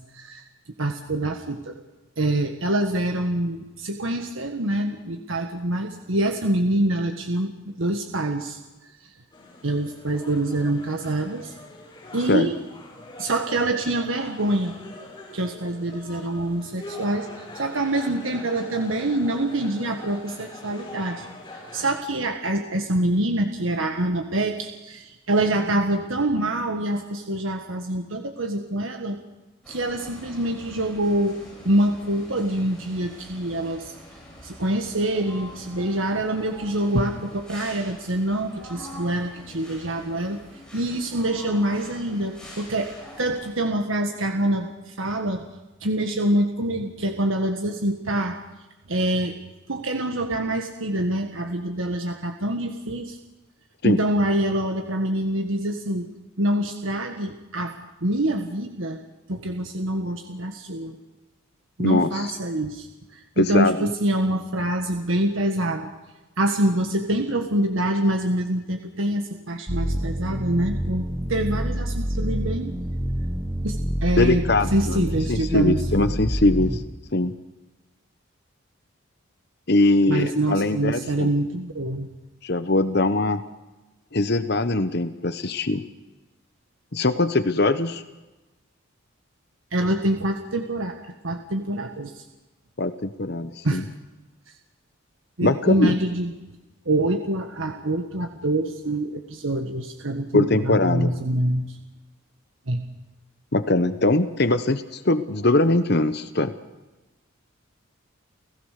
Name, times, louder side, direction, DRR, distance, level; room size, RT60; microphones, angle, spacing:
voice 1, 0.1-0.4 0.8-1.7 2.2-8.9 9.6-11.5 12.1-12.6 13.2-14.7 15.3-21.3 21.7-29.2 29.7-31.4 31.6-33.9 34.4-40.4 40.7-42.9 43.2-45.5 45.8-48.4 48.9-49.4 49.7-53.2 53.8-56.1 56.4-59.0 59.3-61.0 61.8-62.9 63.1-65.9 66.4-72.7 73.6-73.8 74.0-74.4 74.7-75.8 80.1-82.1 89.7-90.9 91.2-92.2 93.6-93.8 95.4-96.3 96.8-101.8 102.7-102.9, right 1 dB, 75° right, 4 dB, 1.6 m, -25 dB
sound 1, 9.3-21.9, left 2 dB, 20° left, 6.2 m, -43 dB
sound 2, 29.6-43.5, equal, 5° left, 7.1 m, -45 dB
voice 2, 61.8-62.2 63.4-63.9 74.2-76.8 77.1-77.3 79.7-81.3 82.4-83.4 84.1-85.8 86.9-88.0 92.8-93.8 95.4-95.9 100.3-101.1 103.5-106.5, left 2 dB, 50° left, 11 dB, 1.0 m, -21 dB
sound 3, 69.7-76.8, equal, 10° right, 1.7 m, -27 dB
30.0 x 16.5 x 6.7 m, 1.1 s
head